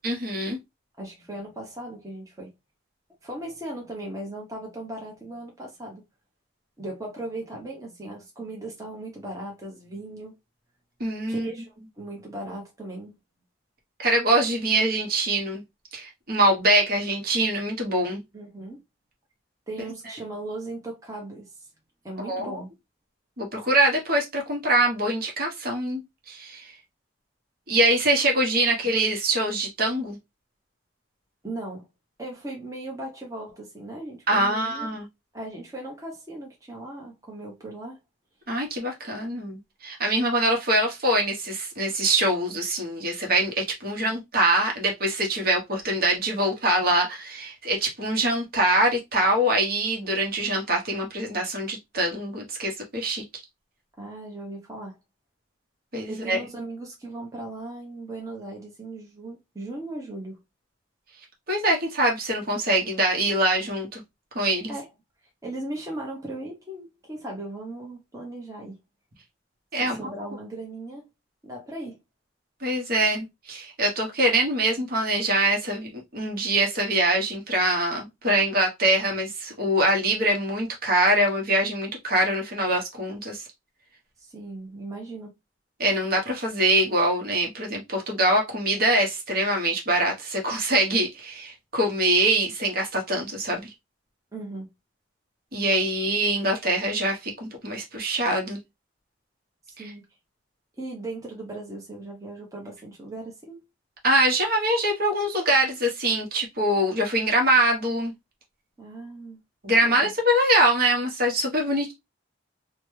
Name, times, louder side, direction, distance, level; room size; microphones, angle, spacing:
voice 1, 0.0-0.6 11.0-11.5 14.0-15.6 15.9-18.2 22.3-22.6 23.4-26.7 27.7-30.2 34.3-35.0 38.5-53.2 55.9-56.4 61.5-64.0 64.3-64.7 69.7-70.0 72.6-83.4 85.8-93.7 95.5-98.6 99.8-99.9 104.0-108.1 109.6-111.9, right 1 dB, 50° right, 1.0 m, -24 dB
voice 2, 1.0-2.5 3.2-6.0 6.8-10.3 11.3-13.1 18.3-18.8 19.7-21.5 22.0-22.7 31.4-31.8 32.2-34.9 35.3-38.0 54.0-55.0 56.1-60.4 64.7-64.9 65.4-68.8 69.8-71.1 71.4-72.0 84.2-85.3 94.3-94.7 99.8-100.1 100.8-103.6 108.8-109.4 109.8-110.1, right 2 dB, 15° right, 0.9 m, -37 dB
2.9 x 2.2 x 3.1 m
head